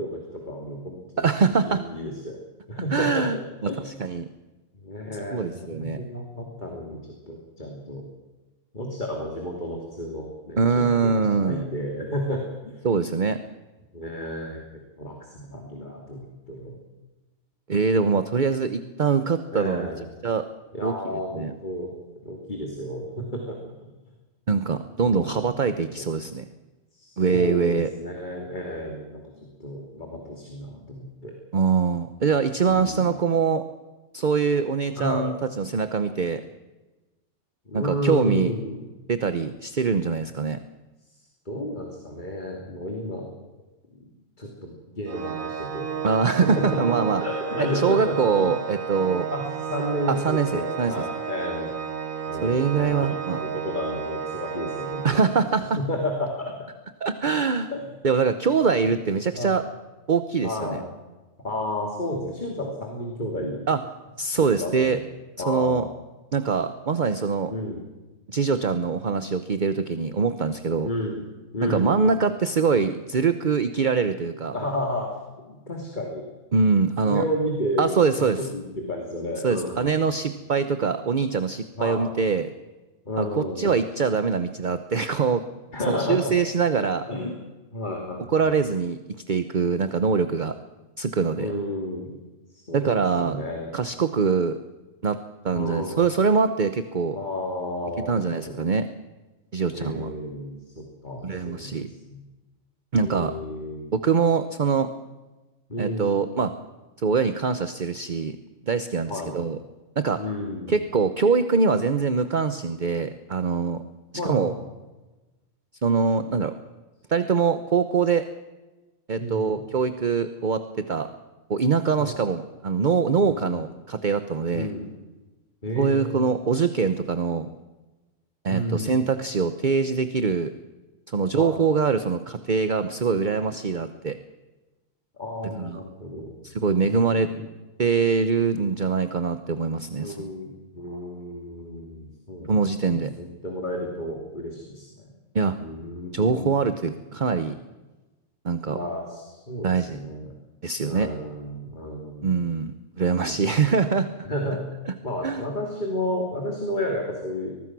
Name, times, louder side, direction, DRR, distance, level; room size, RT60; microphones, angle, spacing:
voice 1, 0.0-1.2 1.7-2.4 2.7-3.3 3.7-3.9 4.8-7.0 7.3-8.0 8.7-12.8 13.9-14.6 15.0-16.7 19.5-20.1 20.7-21.9 22.2-23.6 25.0-25.5 26.0-26.1 26.9-29.3 29.6-31.3 32.6-33.1 35.0-35.3 37.7-38.8 41.1-41.2 41.5-43.2 44.4-45.9 46.2-46.8 47.2-48.5 49.3-51.7 52.3-55.2 55.6-56.6 57.7-57.9 59.3-59.6 60.4-60.9 61.4-63.6 64.3-65.0 65.4-65.8 67.5-67.8 70.8-71.2 71.5-72.0 74.5-75.1 75.4-76.3 77.0-77.9 78.4-80.0 81.8-82.1 83.0-83.7 85.7-86.3 87.1-87.3 87.7-88.5 91.4-92.2 92.5-92.9 93.2-93.8 95.5-96.1 97.1-98.6 99.7-102.2 103.0-103.9 105.7-106.2 109.1-109.4 110.2-110.7 114.2-114.6 119.2-119.6 122.0-122.2 123.2-123.6 124.5-124.9 125.6-126.3 128.5-129.0 131.3-131.6 135.2-136.4 136.7-137.5 139.9-145.1 145.6-146.5 148.6-150.3 150.9-152.4 153.2-153.7 154.2-154.6 155.0-157.5, left 1 dB, 35° left, 1 dB, 3.0 m, -32 dB
voice 2, 1.2-1.8 2.9-3.4 3.6-4.2 5.3-6.0 10.6-11.6 12.8-13.4 17.7-19.9 20.2-20.5 20.8-20.9 21.3-21.5 24.5-26.4 27.2-27.9 31.5-33.6 34.1-36.4 37.7-38.5 39.1-40.6 46.0-47.2 47.6-49.3 50.1-50.9 52.4-53.4 55.0-55.8 57.0-57.7 58.0-59.6 60.1-60.8 63.7-63.8 64.2-65.0 65.5-65.9 66.3-67.5 68.3-70.9 71.6-74.5 76.5-77.2 77.8-78.4 79.4-82.5 83.2-83.3 83.6-85.4 85.9-87.0 88.3-90.6 91.0-91.5 92.7-93.4 93.7-94.6 95.0-95.2 95.4-97.2 98.1-98.9 99.5-100.1 101.2-101.9 102.9-103.3 103.9-104.9 105.8-106.5 107.0-108.4 108.7-109.6 110.0-110.2 110.7-113.8 114.3-114.5 115.8-116.5 117.1-118.2 119.1-120.6 120.9-121.1 121.5-124.7 125.8-127.5 128.4-130.5 131.1-134.2 135.6-135.8 136.4-137.3 137.8-140.3 142.5-143.1 145.3-145.6 146.1-147.6 148.4-148.8 149.6-150.0 150.6-151.1 152.2-154.1 155.2-155.4, right 5 dB, 40° right, 11 dB, 1.0 m, -23 dB
Organ, 45.1-55.8, right 7 dB, 90° right, 1.9 m, -32 dB
24.0 x 19.5 x 6.1 m, 1.1 s
omnidirectional pair, 1.4 m